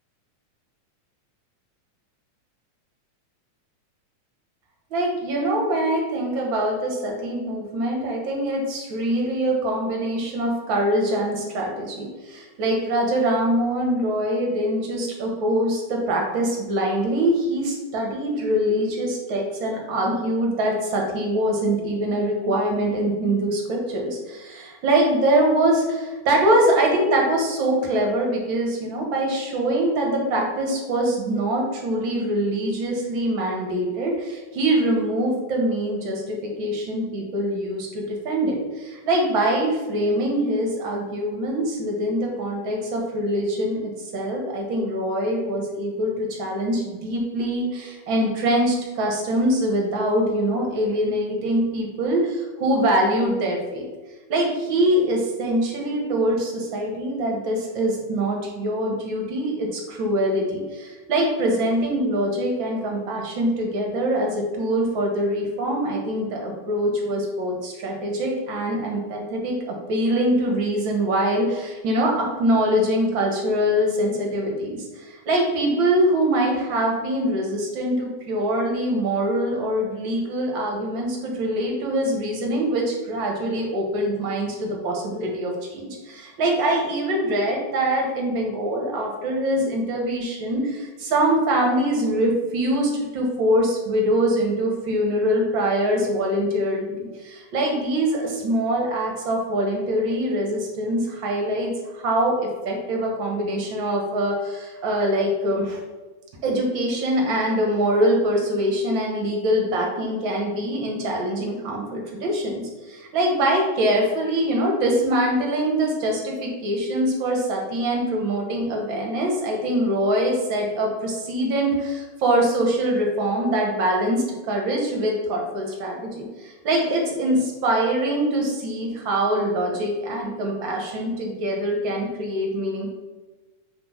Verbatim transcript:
Like, you know, when I think about the Sati movement, I think it's really a combination of courage and strategy. Like, Raja Ram Mohan Roy didn't just oppose the practice blindly, he studied religious texts and argued that Sati wasn't even a requirement in Hindu scriptures. Like, there was that was I think that was so clever because you know by showing that the practice was not truly religiously mandated, he removed the main justification people used to defend it. Like by framing his arguments within the context of religion itself, I think Roy was able to challenge deeply entrenched customs without, you know, alienating people who valued their faith. Like he essentially told society that this is not your duty, it's cruelty. Like presenting logic and compassion together as a tool for the reform, I think the approach was both strategic and empathetic, appealing to reason while, you know, acknowledging cultural sensitivities. Like people who might have been resistant to purely moral or legal arguments could relate to his reasoning, which gradually opened minds to the possibility of change. Like, I even read that in Bengal, after his intervention, some families refused to force widows into funeral pyres voluntarily. Like these small acts of voluntary resistance highlights how effective a combination of uh, uh, like um, education and moral persuasion and legal backing can be in challenging harmful traditions. Like by carefully, you know, dismantling these justifications for sati and promoting awareness, I think Roy set a precedent for social reform that balanced courage with thoughtful strategy. Like it's inspiring to see how logic and compassion together can create meaningful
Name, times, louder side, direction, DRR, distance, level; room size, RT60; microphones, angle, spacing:
voice 1, 4.9-43.8 44.1-53.9 54.3-105.8 106.4-132.9, right 1 dB, 60° right, 0 dB, 1.3 m, -23 dB
6.8 x 3.6 x 5.5 m, 1.3 s
omnidirectional pair, 3.6 m